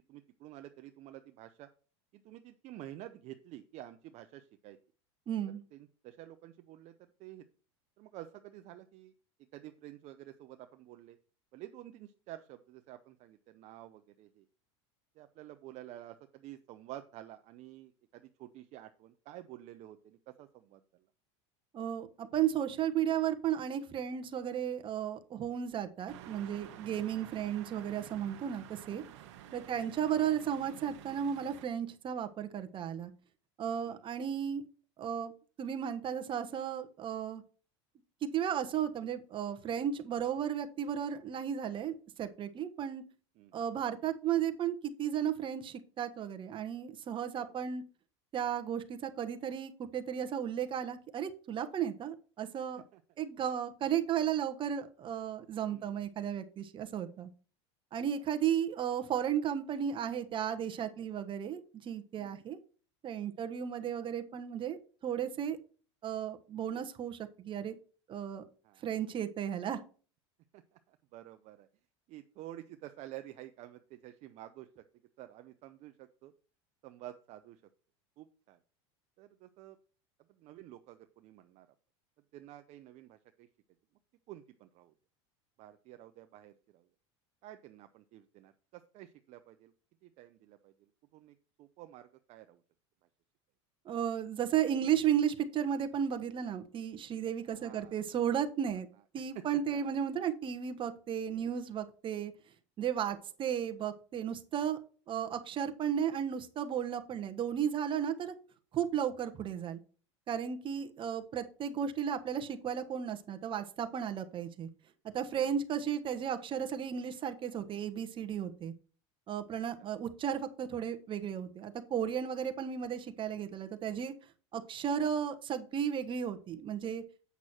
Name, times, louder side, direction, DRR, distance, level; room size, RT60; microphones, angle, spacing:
voice 1, 0.1-1.7 2.1-4.8 5.7-7.5 8.0-9.1 9.5-11.2 11.5-14.5 15.2-21.0 29.6-29.7 33.8-34.0 43.4-43.6 47.4-47.5 52.9-53.0 55.7-56.1 62.2-62.5 68.6-68.9 70.5-71.7 72.1-74.8 75.2-76.3 76.8-77.6 78.2-78.6 79.2-79.8 80.3-81.7 82.3-83.5 84.3-84.9 85.6-86.9 87.4-89.7 90.0-92.6 97.5-98.0 99.3-99.9 103.0-103.1 115.4-115.5 119.8-119.9, right 14 dB, 50° right, 8 dB, 0.7 m, -50 dB
voice 2, 5.3-5.6 21.7-29.0 29.5-33.1 33.6-34.6 35.0-35.3 35.6-37.4 38.2-43.0 43.5-47.8 48.3-52.8 53.2-57.3 57.9-62.6 63.0-65.6 66.0-67.8 68.1-68.4 68.8-69.8 93.8-98.9 99.1-102.3 102.8-104.8 105.1-108.3 108.7-109.8 110.3-114.7 115.1-118.7 119.3-124.1 124.5-127.0, right 9 dB, 35° right, 8 dB, 1.2 m, -34 dB
sound 1, 26.1-31.7, right 11 dB, 75° right, 1.2 m, -51 dB
8.3 x 6.1 x 4.3 m, 0.38 s
supercardioid pair, 110°, 15 cm